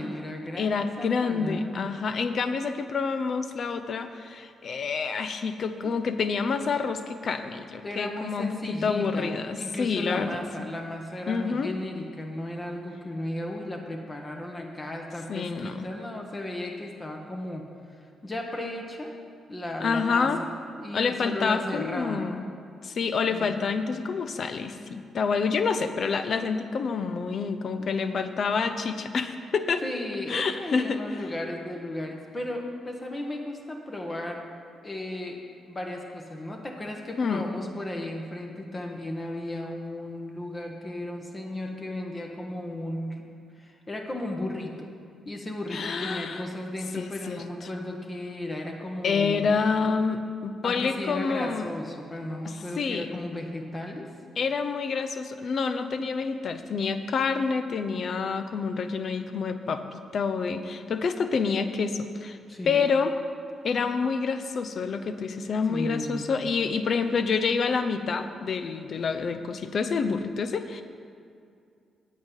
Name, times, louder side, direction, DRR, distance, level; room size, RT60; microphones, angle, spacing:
voice 1, 0.0-1.9 5.8-5.9 7.8-17.6 17.9-19.1 19.5-20.5 20.8-22.3 23.2-23.7 27.8-28.4 29.8-34.4 34.8-35.4 35.7-43.2 43.6-44.9 45.2-49.6 50.6-54.1 62.5-62.9 65.7-66.3, left 1 dB, 30° left, 1 dB, 1.4 m, -35 dB
voice 2, 0.5-8.5 8.8-10.4 11.3-11.8 15.3-15.8 19.8-20.4 20.9-22.5 22.8-29.8 30.3-31.0 37.2-37.5 45.7-46.4 47.0-47.7 49.0-51.7 52.4-53.1 54.4-62.4 62.6-63.2 63.6-70.8, left 5 dB, 60° left, 9 dB, 0.6 m, -28 dB
8.7 x 8.2 x 5.4 m, 2.4 s
hypercardioid pair, 45°, 0 cm